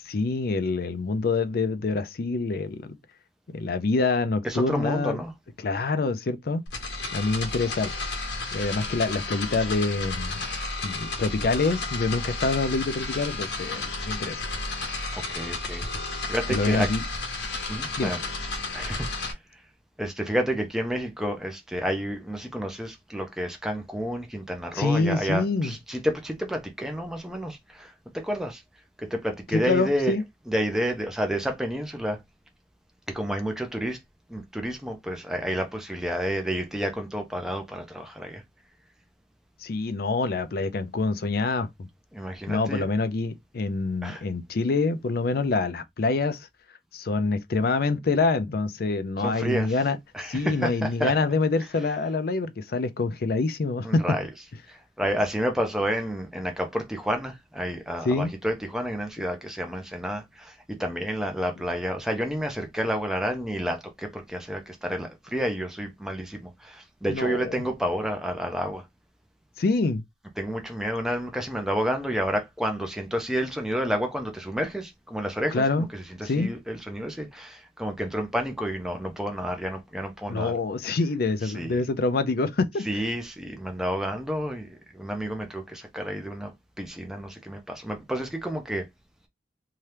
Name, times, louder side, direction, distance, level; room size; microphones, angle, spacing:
voice 1, 0.0-3.0 3.5-5.2 5.6-6.6 7.1-7.9 8.5-10.4 10.8-14.4 16.5-17.0 18.0-18.2 24.7-25.7 29.5-30.2 39.6-41.9 42.5-46.5 46.9-50.0 50.2-54.2 58.0-58.3 67.1-67.6 69.6-70.0 75.5-75.9 76.2-76.5 80.3-83.0, left 3 dB, 55° left, 0.5 m, -26 dB
voice 2, 4.4-5.3 15.1-15.9 16.3-16.9 17.7-18.2 18.7-19.1 20.0-28.6 29.0-30.1 30.5-32.2 33.1-34.0 34.3-38.4 42.1-42.8 44.0-44.2 49.2-49.7 50.1-51.1 53.8-54.3 54.7-68.9 70.4-80.5 81.5-81.8 82.9-88.9, equal, 5° right, 0.5 m, -30 dB
sound 1, 6.7-19.3, left 3 dB, 80° left, 1.1 m, -32 dB
2.8 x 2.3 x 3.3 m
head